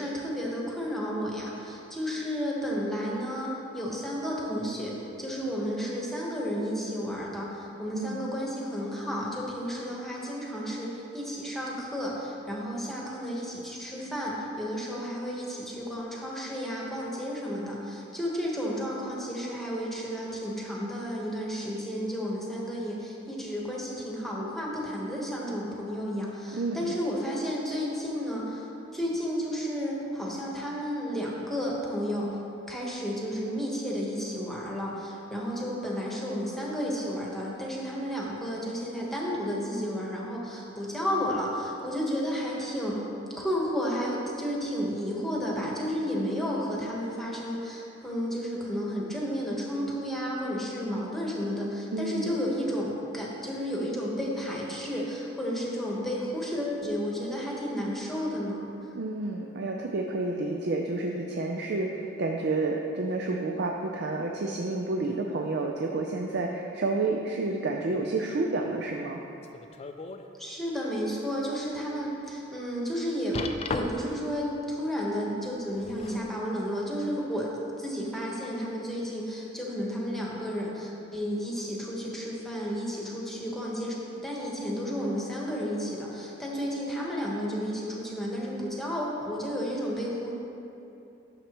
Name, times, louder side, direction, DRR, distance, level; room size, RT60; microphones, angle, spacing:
voice 1, 0.0-28.7 28.9-32.4 32.7-43.1 43.4-58.9 70.4-73.4 73.7-77.5 77.8-90.3, equal, ahead, -4 dB, 1.2 m, -32 dB
voice 2, 7.9-8.3 26.5-27.0 51.9-52.3 58.9-69.2, right 2 dB, 55° right, 0 dB, 0.5 m, -30 dB
sound 1, 69.4-70.3 70.8-70.9 71.5-71.6 73.3-74.2 75.6-76.3 77.3-77.4, left 3 dB, 30° left, 0.4 m, -35 dB
11.5 x 6.6 x 3.0 m, 2.8 s
head